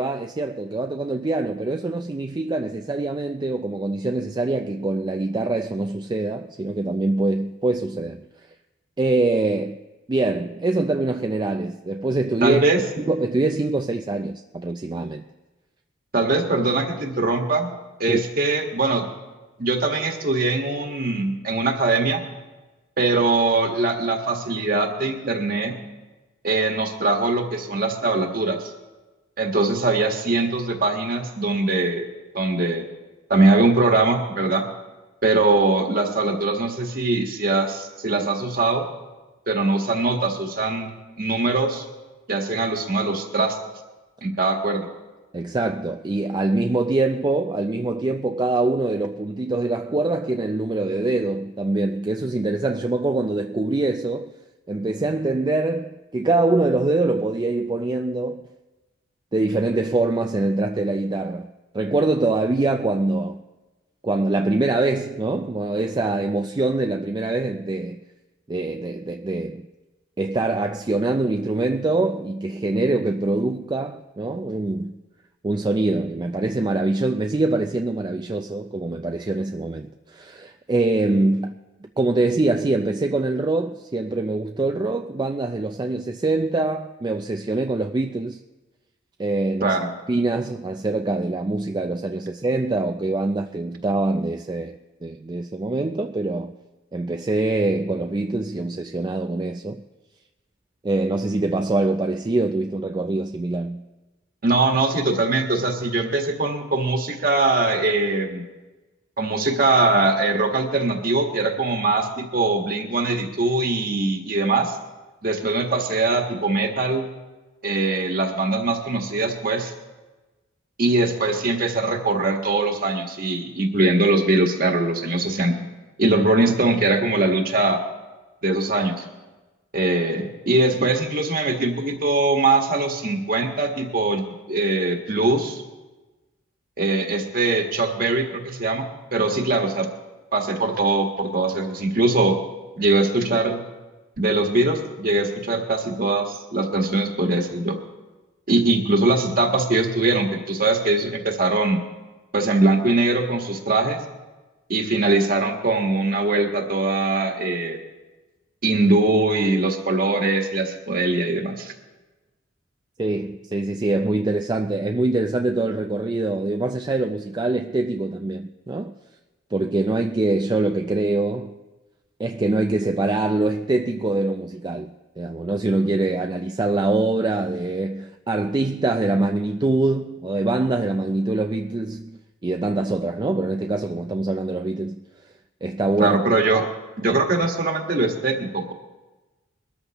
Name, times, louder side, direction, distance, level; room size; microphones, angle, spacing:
voice 1, 0.0-8.2 9.0-9.8 10.1-12.6 13.0-15.2 18.1-18.2 45.3-54.3 54.7-58.4 59.3-63.4 64.0-68.0 68.5-69.7 70.2-74.9 75.4-81.5 81.8-88.4 89.2-89.8 90.1-96.5 96.9-99.8 100.8-103.8 163.0-168.9 169.5-171.6 172.2-185.0 185.6-186.2 186.5-186.7 187.1-187.2, right 2 dB, 20° right, 0.4 m, -24 dB
voice 2, 12.4-12.8 16.1-17.7 18.0-19.0 19.6-22.2 23.0-25.8 26.4-28.6 29.4-32.0 32.3-32.8 33.3-34.7 35.2-38.8 39.5-40.9 41.2-41.8 42.3-43.6 44.2-44.9 89.6-89.9 104.4-108.4 109.2-114.8 115.2-117.1 117.6-119.7 120.8-125.5 126.0-127.8 128.4-129.0 129.7-135.6 136.8-138.9 139.1-139.9 140.3-142.3 142.8-143.6 144.2-147.8 148.5-151.8 152.3-154.0 154.7-157.8 158.6-161.7 186.0-186.6 187.0-188.7, right 2 dB, 50° right, 1.6 m, -21 dB
22.0 x 13.5 x 3.0 m
head